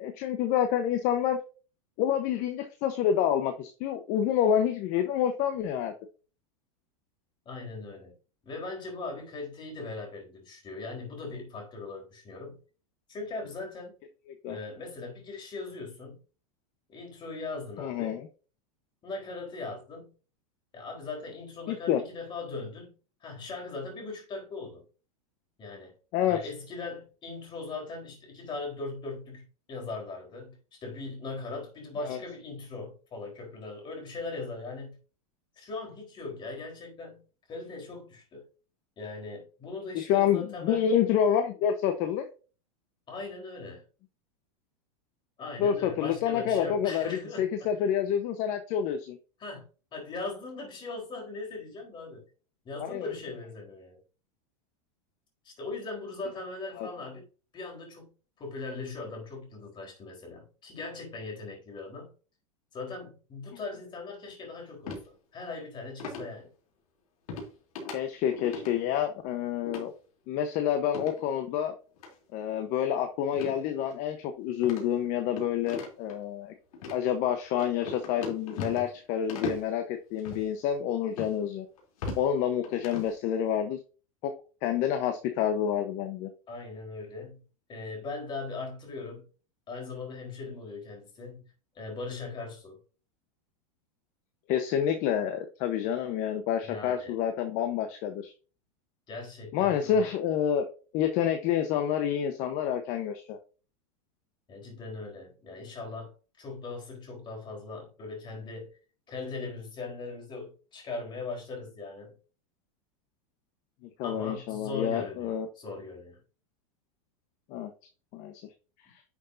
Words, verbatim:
E çünkü zaten insanlar olabildiğince kısa sürede almak istiyor. Uzun olan hiçbir şeyden hoşlanmıyor artık. Aynen öyle. Ve bence bu abi kaliteyi de beraberinde düşürüyor. Yani bu da bir faktör olarak düşünüyorum. Çünkü abi zaten Kesinlikle. e, mesela bir giriş yazıyorsun. Introyu yazdın Hı abi. hı. Nakaratı yazdın. Ya abi zaten intro nakarat Bitti. iki defa döndün. Ha şarkı zaten bir buçuk dakika oldu. Yani e, Evet. eskiden intro zaten işte iki tane dört dörtlük yazarlardı. İşte bir nakarat, bir de başka bir Evet. intro falan köprüden. Öyle bir şeyler yazar. Yani şu an hiç yok ya. Gerçekten kalite çok düştü. Yani bunu da Şu işte an zaten bir ben intro var. Dört satırlık. aynen öyle. Aynen Dört öyle. satırlıkta Başka da bir şey nakarat. O yok. kadar. Bitti. Sekiz satır yazıyorsun, sanatçı oluyorsun. Ha, hadi yazdığında bir şey olsa hadi neyse diyeceğim de abi. Yazdığında bir Aynen. şeye benzemiyor yani. İşte o yüzden bu rıza falan abi bir anda çok popülerleşiyor adam. Çok yıldızlaştı mesela. Ki gerçekten yetenekli bir adam. Zaten bu tarz insanlar keşke daha çok olsa. Her ay bir tane çıksa yani. Keşke keşke ya. Ee, mesela ben o konuda e, böyle aklıma geldiği zaman en çok üzüldüğüm ya da böyle e, acaba şu an yaşasaydım neler çıkarır diye merak ettiğim bir insan Onur Can Özü. Onun da muhteşem besteleri vardı. Çok kendine has bir tarzı vardı bence. Aynen öyle. Ee, ben de abi arttırıyorum. Aynı zamanda hemşerim oluyor kendisi. Ee, Barış Akarsu. Kesinlikle tabii canım, yani Barış Akarsu Yani zaten bambaşkadır. gerçekten Maalesef hani e, yetenekli insanlar, iyi insanlar erken göçtü. ya cidden öyle. Ya inşallah çok daha sık, çok daha fazla böyle kendi kaliteli müzisyenlerimizi çıkarmaya başlarız yani. İnşallah Ama inşallah zor ya. görünüyor. Zor görünüyor. E, evet maalesef.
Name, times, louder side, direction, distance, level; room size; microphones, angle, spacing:
voice 1, 0.0-1.4 2.0-5.9 14.4-14.6 17.8-18.3 21.7-22.0 26.1-26.4 32.0-32.2 40.0-42.2 45.6-49.2 52.8-53.1 56.8-56.9 67.9-69.9 70.3-71.7 72.3-76.5 76.9-81.7 82.2-83.8 84.2-84.3 84.6-86.3 94.5-98.3 99.5-100.7 100.9-103.4 113.8-115.5 117.5-117.7 118.1-118.4, left 9 dB, 45° left, 1.1 m, -28 dB
voice 2, 7.5-8.2 8.4-12.6 13.1-13.9 14.5-16.2 16.9-18.2 19.0-20.1 20.7-22.9 23.2-24.8 25.6-25.9 26.3-35.0 35.6-37.2 37.5-38.4 39.0-40.9 43.1-43.8 45.4-47.7 49.4-52.2 52.6-54.0 55.4-57.2 57.5-58.1 58.4-62.1 62.7-66.5 86.5-87.4 87.7-89.2 89.7-91.4 91.7-92.8 96.6-97.2 99.1-100.1 104.5-106.1 106.4-108.7 109.1-112.1 114.0-116.2, left 3 dB, 25° left, 4.2 m, -39 dB
Footsteps - Wood Deck Sneakers, 64.9-65.1 66.0-66.3 67.3-67.5 67.7-68.0 68.3-68.7 69.7-69.9 70.9-71.2 72.0-72.1 73.3-73.6 73.9-74.0 74.6-76.1 76.7-77.0 77.6-79.0 79.3-79.7 80.2-80.4 81.2-81.3 81.8-82.3 82.6-83.1, left 3 dB, 80° left, 3.4 m, -37 dB
10.5 x 6.4 x 2.7 m
supercardioid pair, 140°, 18 cm